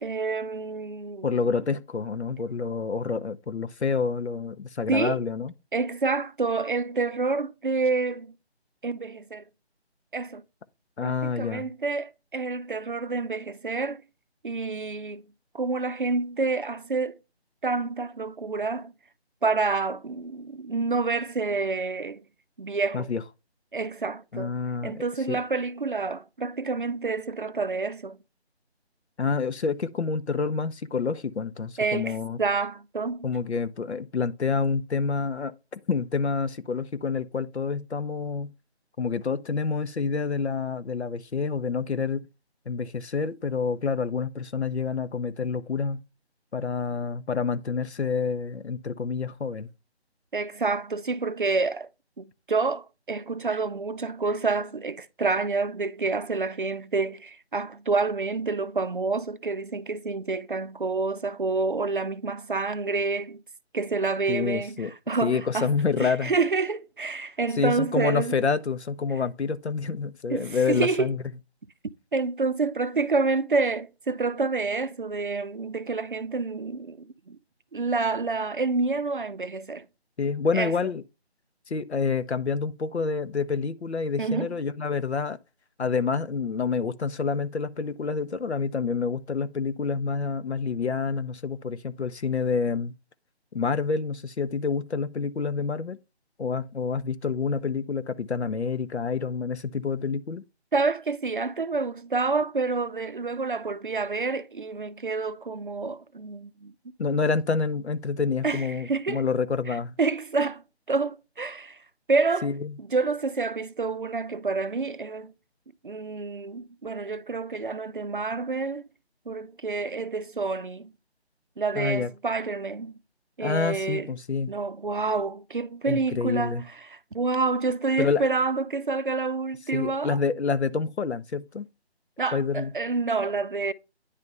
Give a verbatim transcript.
Em, Por lo grotesco, ¿o no? Por lo, horro- por lo feo, lo desagradable, sí, ¿o no? exacto, el terror de envejecer. Eso, Ah, ya. básicamente el terror de envejecer y cómo la gente hace tantas locuras para mm, no verse Más viejo. viejo. Exacto. Ah, eh, Entonces la sí. película prácticamente se trata de eso. Ah, o sea, es que es como un terror más psicológico, entonces, como, Exacto. como que eh, plantea un tema, un tema psicológico en el cual todos estamos, como que todos tenemos esa idea de la, de la vejez o de no querer envejecer, pero claro, algunas personas llegan a cometer locuras para, para mantenerse, entre comillas, joven. Exacto, sí, porque yo he escuchado muchas cosas extrañas de que hace la gente actualmente, los famosos que dicen que se inyectan cosas o, o la misma sangre que se la Sí, beben. sí, o sí, cosas as- muy raras. Sí, son como Entonces, Nosferatu, son como vampiros también, se beben la sí. sangre. Entonces, prácticamente se trata de eso, de, de que la gente, mm, la, la, el miedo a envejecer. Sí, bueno, Eso. igual, sí, eh, cambiando un poco de, de película y de género, Ujú. yo la verdad, además, no me gustan solamente las películas de terror, a mí también me gustan las películas más, más livianas, no sé, pues por ejemplo el cine de mm, Marvel, no sé si a ti te gustan las películas de Marvel, o, has- o has visto alguna película, Capitán América, Iron Man, ese tipo de películas. Sabes que sí, antes me gustaba, pero de, luego la volví a ver y me quedo como... mm, No, no eran tan en- entretenidas como, como lo recordaba. Exacto. Pero Sí, yo no sé si has visto una que para mí es... mm, bueno, yo creo que ya no es de Marvel porque es de Sony, la ah, de ya. Spider-Man. Ah, sí, pues Eh, sí, no, wow, qué película. increíble. Wow, yo estoy Pero la, esperando que salga la sí, las última. de, las de Tom Holland, ¿cierto? No, eh, Spider-Man. eh, no, la de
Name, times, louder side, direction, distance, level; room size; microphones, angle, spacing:
voice 1, 0.0-1.3 4.9-5.3 5.7-8.3 8.8-9.4 10.1-10.4 11.0-14.0 14.4-15.2 15.5-17.1 17.6-18.9 19.4-22.2 22.6-23.1 23.7-24.5 24.8-28.2 31.8-33.3 50.3-51.9 52.2-63.4 63.7-65.7 66.0-68.3 70.3-71.1 72.1-77.0 77.3-77.4 77.7-79.9 80.5-80.7 84.2-84.5 100.7-106.7 108.4-109.2 110.0-110.6 110.9-111.8 112.1-112.5 112.8-115.3 115.8-118.9 119.3-120.9 121.6-122.9 123.4-124.1 124.5-130.2 132.2-133.7, right 4 dB, 50° right, 0.5 m, -28 dB
voice 2, 1.2-5.5 11.0-11.7 22.9-23.2 24.3-25.4 29.2-32.4 33.2-38.5 39.0-42.3 42.7-46.0 46.5-49.7 64.3-64.9 65.2-66.3 67.6-71.2 80.2-81.0 81.7-85.4 85.8-92.9 93.5-96.0 96.4-100.4 107.0-110.0 112.4-112.8 121.7-122.1 123.4-124.5 125.8-126.6 128.0-128.2 129.7-131.7 132.3-132.7, left 5 dB, 80° left, 0.8 m, -28 dB
9.8 x 3.3 x 5.4 m
figure-of-eight pair, 165°, 33 cm